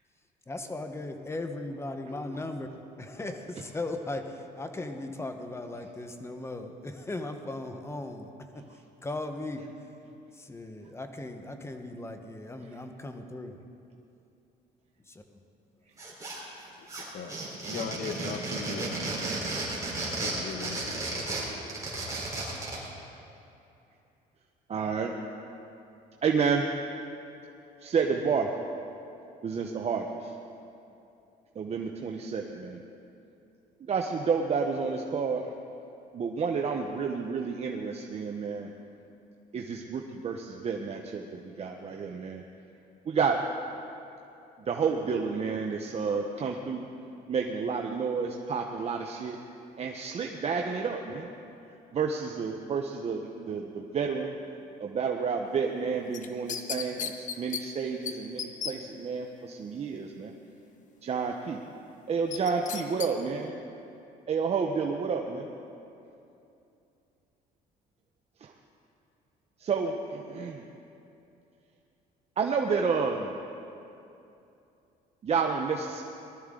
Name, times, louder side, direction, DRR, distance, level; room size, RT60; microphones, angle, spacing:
voice 1, 0.5-2.8 3.1-8.3 8.5-8.6 9.0-9.7 10.3-13.6 15.1-15.4, left 2 dB, 15° left, 6 dB, 1.1 m, -37 dB
sound 1, 16.0-16.6 16.9-22.9, right 2 dB, 20° right, 3.8 m, -33 dB
voice 2, 16.8-17.3 17.7-18.9 20.0-21.6, left 6 dB, 65° left, 6 dB, 1.2 m, -39 dB
voice 3, 24.7-25.1 26.2-26.7 27.8-28.5 29.4-30.3 31.5-32.8 33.8-35.4 36.1-38.7 39.5-42.4 43.1-43.4 44.7-46.9 47.3-49.4 49.8-51.3 51.9-54.3 54.8-60.3 61.0-61.6 62.1-63.6 64.3-65.5 68.4-68.5 69.6-70.6 72.4-73.4 75.2-76.0, right 5 dB, 40° right, 2 dB, 0.8 m, -30 dB
sound 2, 56.1-57.6 58.1-58.2 58.4-58.7 62.3-63.1 63.5-63.6, left 8 dB, 50° left, 0.9 m, -34 dB
19.0 x 13.0 x 3.8 m, 2.7 s
cardioid pair, 110°, 17 cm